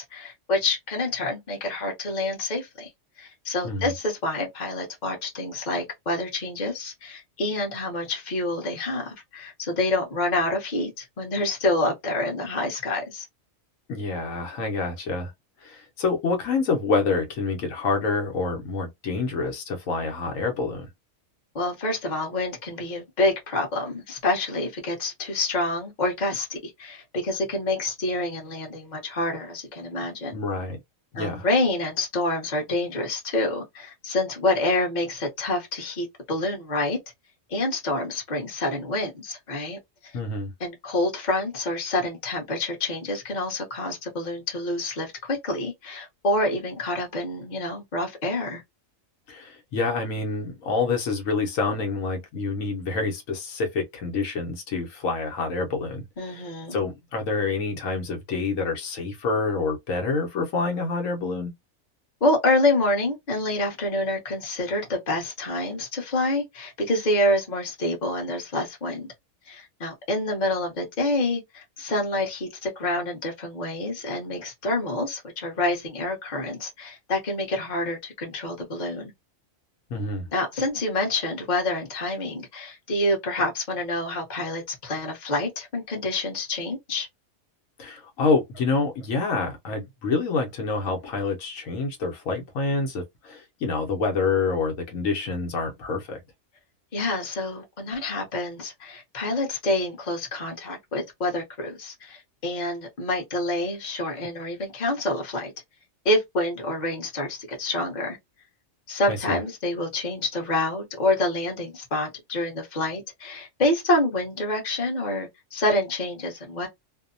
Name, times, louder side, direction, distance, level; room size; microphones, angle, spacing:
voice 1, 0.0-2.9 3.2-13.3 21.5-30.4 31.1-37.0 37.5-40.2 40.6-48.6 56.2-56.8 62.2-69.1 69.5-79.1 80.3-87.1 96.9-105.5 106.0-108.2 108.9-116.7, left 2 dB, 40° left, 1.0 m, -27 dB
voice 2, 13.9-15.3 15.6-20.9 30.3-30.8 31.1-31.5 40.1-40.5 49.3-56.5 56.7-61.5 79.9-80.3 87.8-96.2 109.1-109.4, left 4 dB, 85° left, 1.1 m, -27 dB
2.7 x 2.1 x 2.5 m
omnidirectional pair, 1.4 m